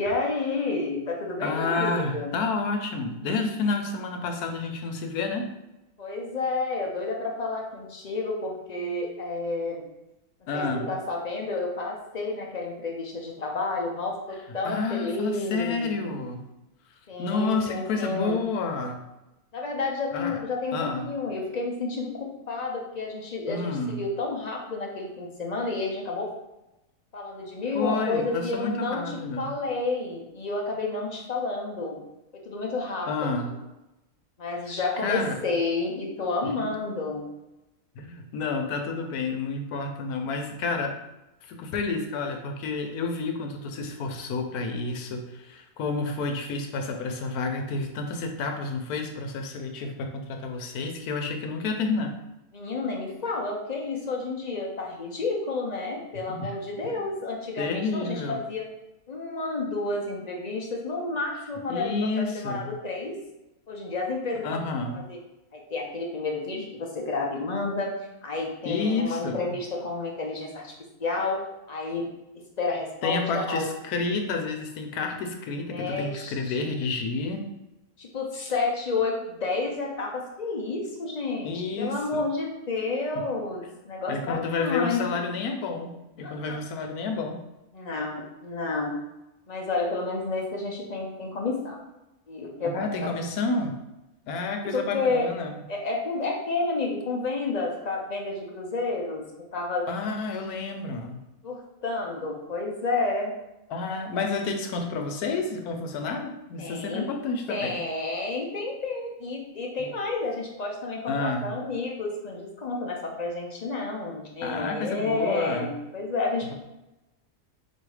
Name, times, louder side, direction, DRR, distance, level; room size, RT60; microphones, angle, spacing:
voice 1, 0.0-2.3 6.0-9.9 10.5-16.1 17.1-18.4 19.5-26.3 27.1-32.0 32.3-33.5 34.4-37.2 52.5-58.6 59.1-63.2 63.7-64.6 64.9-65.2 65.5-67.9 68.2-70.7 71.0-71.4 71.7-72.1 72.6-73.7 75.7-76.7 78.0-81.5 81.8-85.0 86.2-86.3 87.7-88.9 89.5-91.8 92.3-93.1 94.7-95.3 95.7-99.2 99.5-99.9 101.4-103.3 106.6-107.1 107.5-116.5, left 3 dB, 45° left, 0 dB, 0.5 m, -30 dB
voice 2, 1.4-5.5 10.5-10.9 14.6-16.5 17.2-19.0 20.1-20.4 20.7-21.1 23.5-24.0 27.7-29.5 33.1-33.5 35.0-35.4 36.4-36.7 37.9-41.0 41.4-52.1 56.3-56.5 56.9-57.0 57.6-58.4 61.7-62.8 64.4-65.0 68.6-69.5 73.0-77.5 81.4-82.2 83.2-83.3 84.1-87.4 92.6-93.8 94.3-95.6 99.9-101.2 103.7-107.8 109.8-109.9 111.1-111.5 114.4-115.7, left 4 dB, 90° left, 5 dB, 1.2 m, -30 dB
4.2 x 2.7 x 4.8 m, 0.95 s
omnidirectional pair, 1.5 m